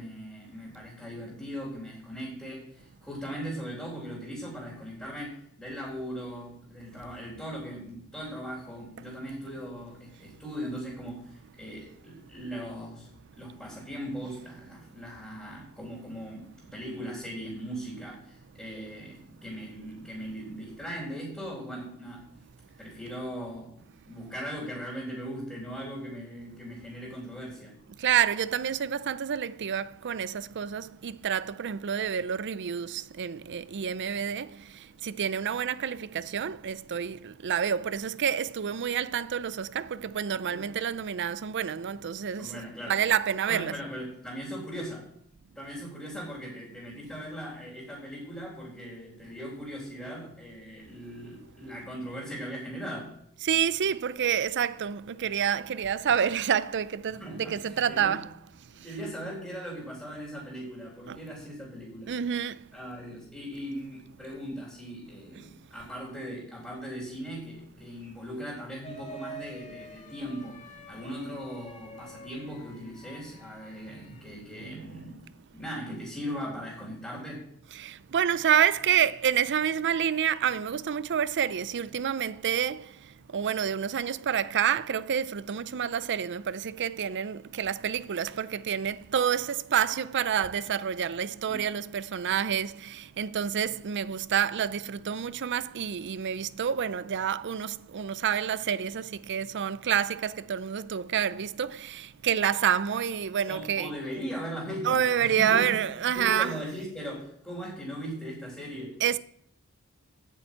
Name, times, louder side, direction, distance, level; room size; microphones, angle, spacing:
voice 1, 0.0-13.1 13.4-22.3 22.8-23.8 24.1-27.7 40.5-40.7 42.4-43.0 43.5-45.1 45.6-53.2 57.1-58.2 58.7-62.2 62.7-75.2 75.5-77.5 91.5-91.6 103.5-105.8 106.1-109.0, equal, 5° left, 4.0 m, -39 dB
voice 2, 28.0-34.5 35.0-42.6 42.9-43.8 53.4-58.3 61.1-61.2 62.1-62.6 75.1-75.2 77.7-82.9 83.3-103.9 104.8-106.6 109.0-109.2, right 8 dB, 55° right, 0.5 m, -28 dB
sound 1, 68.8-74.2, right 1 dB, 30° left, 2.1 m, -47 dB
9.0 x 7.0 x 8.5 m
head